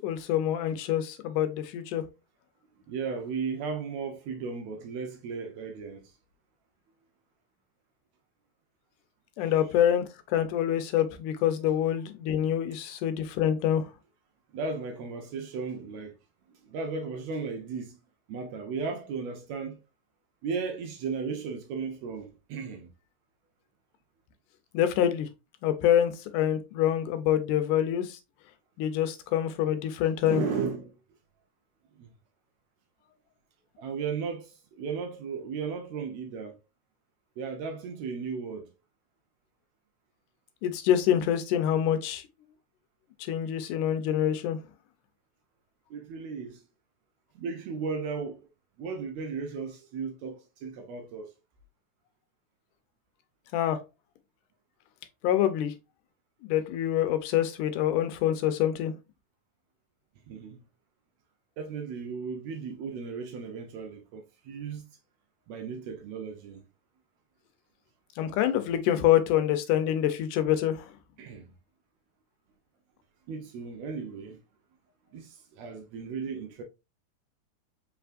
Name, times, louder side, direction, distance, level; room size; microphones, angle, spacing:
voice 1, 0.0-2.0 9.4-13.9 24.7-25.3 25.6-28.2 28.8-30.4 40.6-42.2 43.2-44.6 53.5-53.8 55.2-55.7 56.4-58.9 68.2-70.9, left 10 dB, 85° left, 2.2 m, -26 dB
voice 2, 2.9-6.1 9.4-9.5 14.5-16.2 16.5-18.0 18.3-19.8 20.4-22.9 30.3-31.0 32.0-32.1 33.8-36.6 37.4-38.7 45.9-46.6 47.4-48.5 48.8-51.3 60.3-60.7 61.6-64.9 65.5-66.7 71.2-71.5 73.3-74.4 75.1-76.6, right 5 dB, 75° right, 1.7 m, -35 dB
4.9 x 3.4 x 2.5 m
omnidirectional pair, 3.6 m